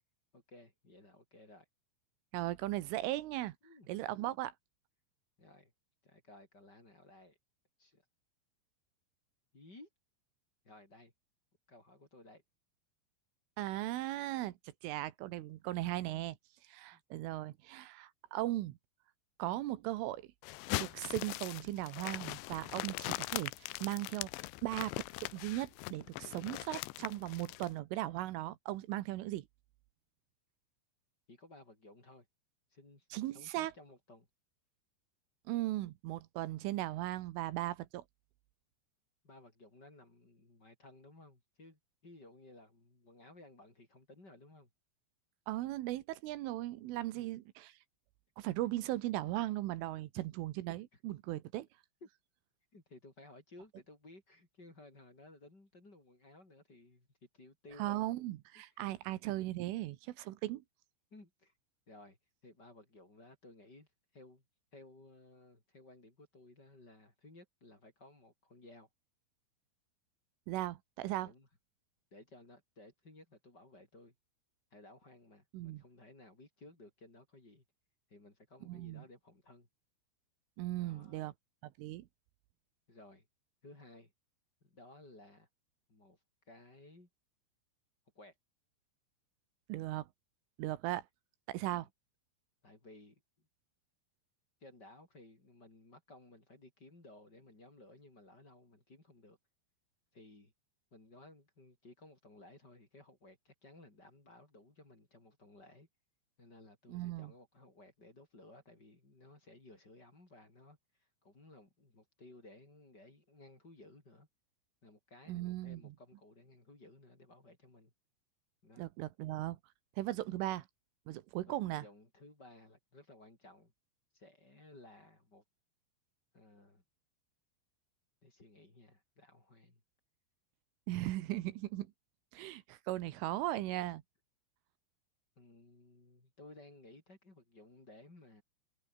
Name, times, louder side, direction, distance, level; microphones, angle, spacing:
voice 1, 0.3-1.7 3.6-3.9 5.4-5.7 6.0-7.4 7.8-8.0 9.5-9.9 10.6-11.1 11.7-12.4 16.9-17.0 31.3-32.3 32.7-33.1 33.3-34.3 39.2-44.7 47.1-47.4 52.0-52.1 52.7-58.0 58.8-59.0 61.1-61.5 61.9-62.2 62.4-64.4 64.7-68.9 71.2-71.5 72.1-74.1 74.7-77.6 78.1-79.7 80.7-81.3 82.9-83.3 83.6-84.1 84.6-85.5 85.9-86.2 86.5-87.1 88.1-88.3 91.7-91.9 92.6-93.2 94.6-99.4 100.1-100.5 100.9-105.9 106.4-114.3 114.8-117.9 118.6-118.9 121.5-123.7 124.1-125.4 126.3-126.8 128.2-129.8 135.4-138.4, left 2 dB, 20° left, 5.0 m, -58 dB
voice 2, 2.3-3.6 3.9-4.5 13.6-16.4 16.6-18.8 19.4-20.3 20.8-24.3 24.6-29.5 33.1-33.7 35.5-38.0 45.5-47.8 48.4-51.7 57.8-60.6 70.5-71.3 75.5-75.8 78.7-79.1 80.6-81.3 81.8-82.1 89.7-90.1 90.6-91.1 91.5-91.9 106.9-107.3 115.3-115.8 118.8-119.6 120.0-120.7 121.1-121.9 130.9-131.9 132.3-134.0, right 16 dB, 80° right, 3.6 m, -38 dB
sound 1, 20.4-27.7, left 21 dB, 85° left, 2.6 m, -41 dB
omnidirectional pair, 5.8 m